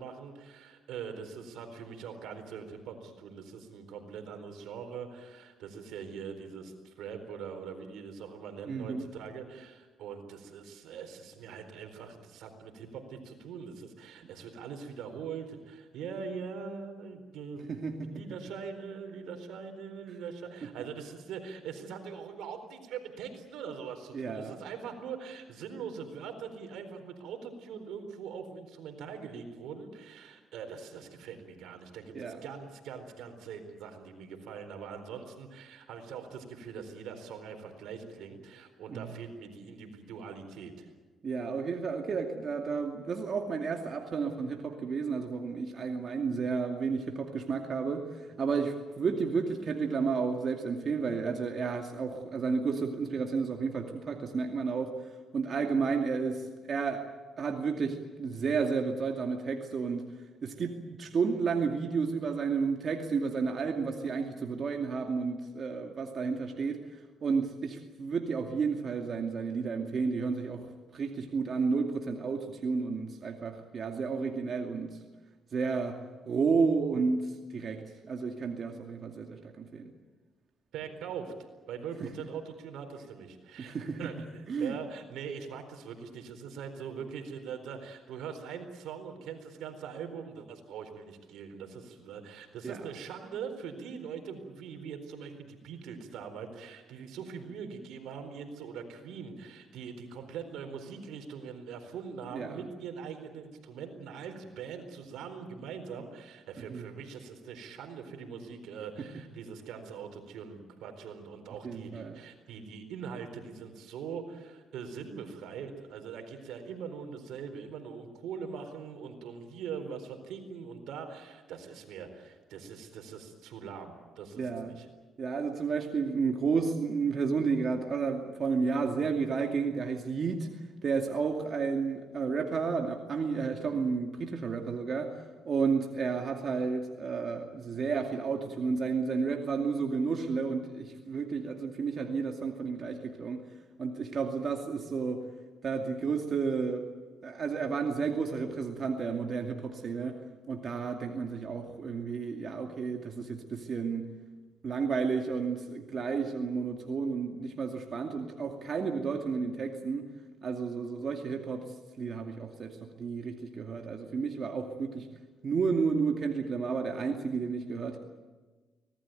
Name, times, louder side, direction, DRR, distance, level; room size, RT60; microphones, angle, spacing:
voice 1, 0.0-40.9 80.7-81.3 81.7-124.9, right 6 dB, 85° right, 7 dB, 4.2 m, -42 dB
voice 2, 8.7-9.0 17.7-18.2 24.1-24.6 32.1-32.4 38.9-39.2 41.2-55.0 55.3-57.1 57.4-60.1 60.4-66.9 67.2-75.0 75.5-79.9 82.0-82.1 83.6-84.1 84.5-84.8 92.6-92.8 102.3-102.6 106.6-106.9 109.0-109.1 111.6-112.2 124.4-124.8 125.2-130.5 130.8-135.2 135.4-143.4 143.8-145.2 145.6-146.9 147.2-150.2 150.5-154.1 154.6-160.1 160.4-161.7 162.0-165.1 165.4-168.0, right 5 dB, 50° right, 2 dB, 2.4 m, -32 dB
25.0 x 19.0 x 9.2 m, 1.3 s
cardioid pair, 90°, 0 cm